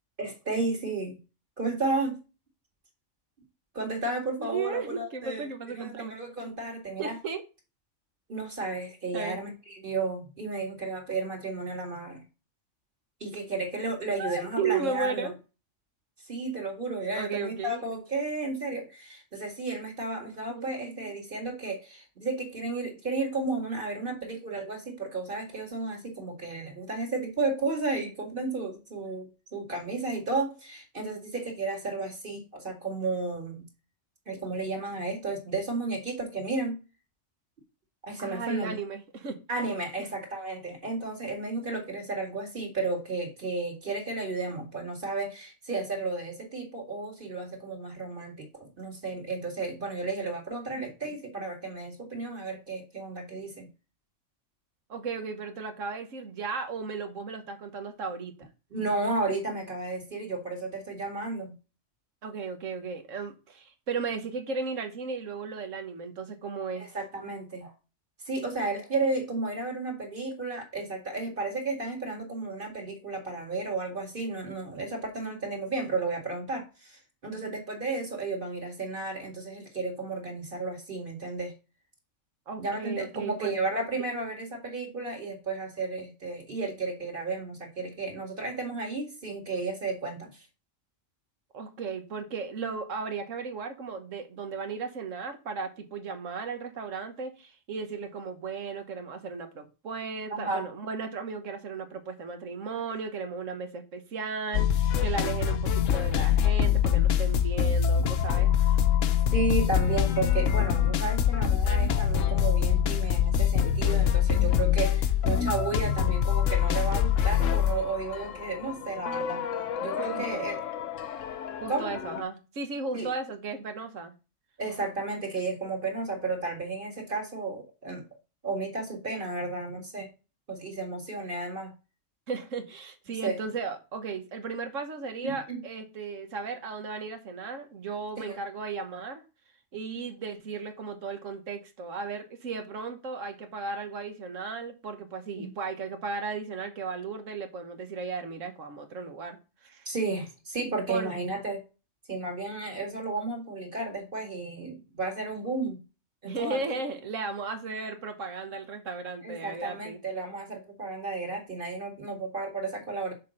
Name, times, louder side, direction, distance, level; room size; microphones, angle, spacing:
voice 1, 0.2-1.2 1.6-2.2 3.7-7.2 8.3-12.2 13.2-15.3 16.3-33.6 34.3-36.8 38.0-38.7 39.5-48.5 48.8-53.7 58.7-61.5 66.8-67.7 68.2-81.5 82.6-90.5 100.3-100.7 109.3-119.4 119.8-120.6 121.7-121.9 122.9-123.1 124.6-128.0 128.4-130.1 130.5-131.7 133.2-133.4 135.2-135.6 138.2-138.4 145.3-145.5 149.9-151.6 152.1-155.8 156.2-156.8 159.2-163.1, right 3 dB, 45° right, 2.3 m, -33 dB
voice 2, 4.4-6.1 7.0-7.4 9.1-9.4 14.2-15.3 17.1-17.8 20.5-21.1 38.2-39.4 54.9-58.5 62.2-66.9 82.5-83.5 91.5-108.8 120.0-120.5 121.6-124.1 132.3-139.2 139.7-149.9 150.9-151.1 156.2-160.0, right 4 dB, 85° right, 1.5 m, -35 dB
sound 1, 104.5-122.2, left 9 dB, 80° left, 1.0 m, -25 dB
6.4 x 3.9 x 6.4 m
omnidirectional pair, 1.3 m